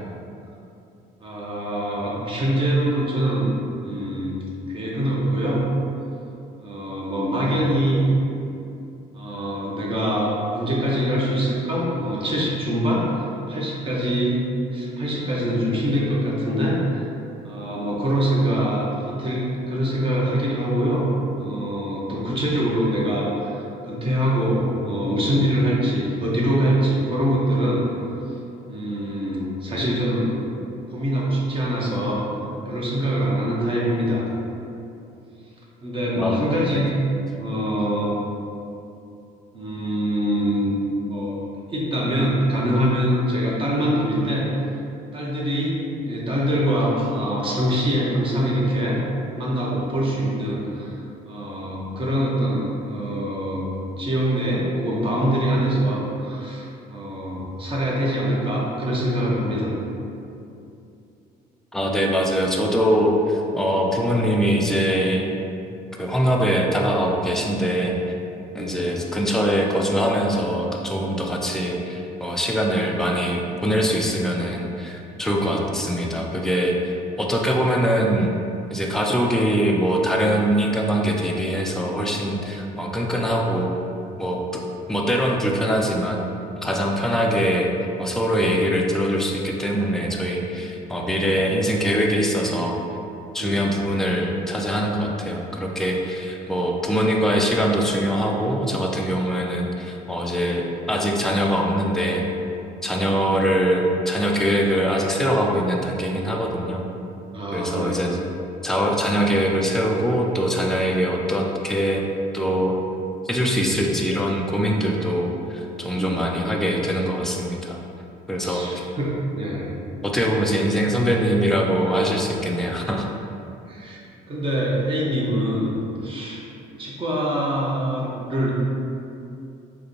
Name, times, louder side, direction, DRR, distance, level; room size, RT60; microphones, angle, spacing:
voice 1, 1.2-4.3 4.7-5.7 6.6-8.0 9.1-14.4 14.7-17.1 17.4-21.1 21.4-27.9 28.6-30.4 30.9-32.2 32.6-34.3 35.8-37.0 37.3-38.1 39.5-41.3 41.7-44.5 45.1-49.0 49.3-51.0 51.2-53.7 54.0-59.7 68.6-68.8 75.3-75.6 93.4-93.6 103.1-103.3 107.3-108.0 113.5-113.8 116.0-116.2 118.4-119.7 123.7-124.0 124.3-125.7 126.0-126.4 126.8-128.5, equal, 30° right, -5 dB, 0.8 m, -24 dB
voice 2, 61.7-65.3 66.0-68.0 68.5-78.3 78.7-83.7 84.2-84.4 84.9-86.2 86.6-87.7 88.0-92.8 93.3-102.3 102.8-106.8 107.5-108.2 108.6-112.0 112.3-112.8 113.3-117.8 118.3-118.6 120.0-123.1, equal, 5° left, -1 dB, 0.4 m, -22 dB
4.9 x 2.2 x 3.1 m, 2.7 s
cardioid pair, 110°, 17 cm